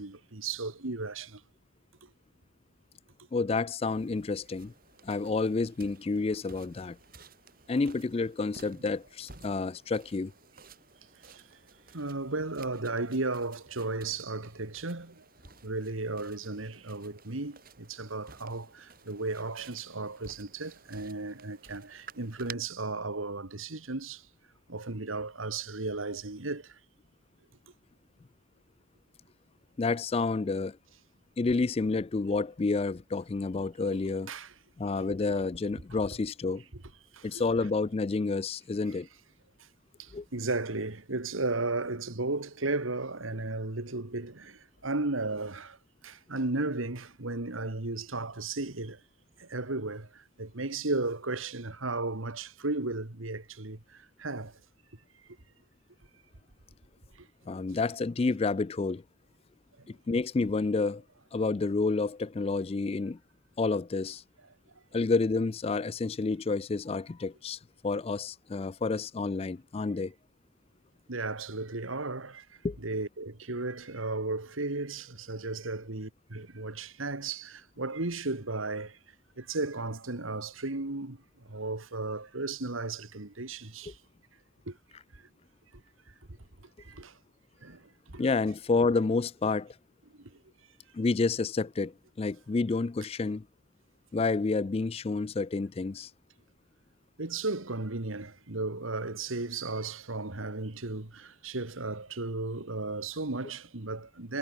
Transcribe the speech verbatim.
be so irrational. Oh, that sounds interesting. I've always been curious about that. Any particular concept that uh, struck you? Uh, well, uh, the idea of choice architecture really uh, resonate uh, with me. It's about how the way options are presented and, and can influence uh, our decisions, often without us realizing it. That sound uh, eerily similar to what we are talking about earlier uh, with the gen- grocery store. It's all about nudging us, isn't it? Exactly. It's uh, it's both clever and a little bit un, uh, unnerving when uh, you start to see it everywhere. It makes you question how much free will we actually have. Um, that's a deep rabbit hole. It makes me wonder about the role of technology in all of this. Algorithms are essentially choices architects for us uh, for us online, aren't they? They absolutely are. They curate our feeds, suggest that we watch next, what we should buy. It's a constant uh, stream of uh, personalized recommendations. Yeah, and for the most part, we just accept it. Like we don't question why we are being shown certain things. It's so convenient, though uh, it saves us from having to shift uh, through uh, so much. But then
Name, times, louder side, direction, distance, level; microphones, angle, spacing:
voice 1, 0.0-1.4 11.3-11.4 11.9-15.2 15.6-24.2 24.7-26.7 34.3-34.5 34.9-35.1 37.1-37.4 40.0-45.8 46.0-49.0 49.4-54.5 71.1-72.4 72.8-79.0 79.4-81.2 81.4-84.0 84.7-84.8 86.8-87.1 87.6-87.8 88.1-88.2 90.2-90.3 97.2-104.4, right 3 dB, 90° right, 2.1 m, -35 dB
voice 2, 3.3-4.7 5.0-7.0 7.7-10.3 29.8-30.8 31.4-34.3 34.8-36.6 37.2-39.1 40.1-40.2 57.5-59.0 59.9-61.0 61.3-63.2 63.6-64.2 64.9-70.1 72.6-72.8 88.2-89.7 90.9-93.5 94.1-96.1, left 3 dB, 30° left, 0.4 m, -29 dB
Walking barefoot on wooden deck, 3.9-22.5, right 5 dB, 45° right, 7.9 m, -54 dB
head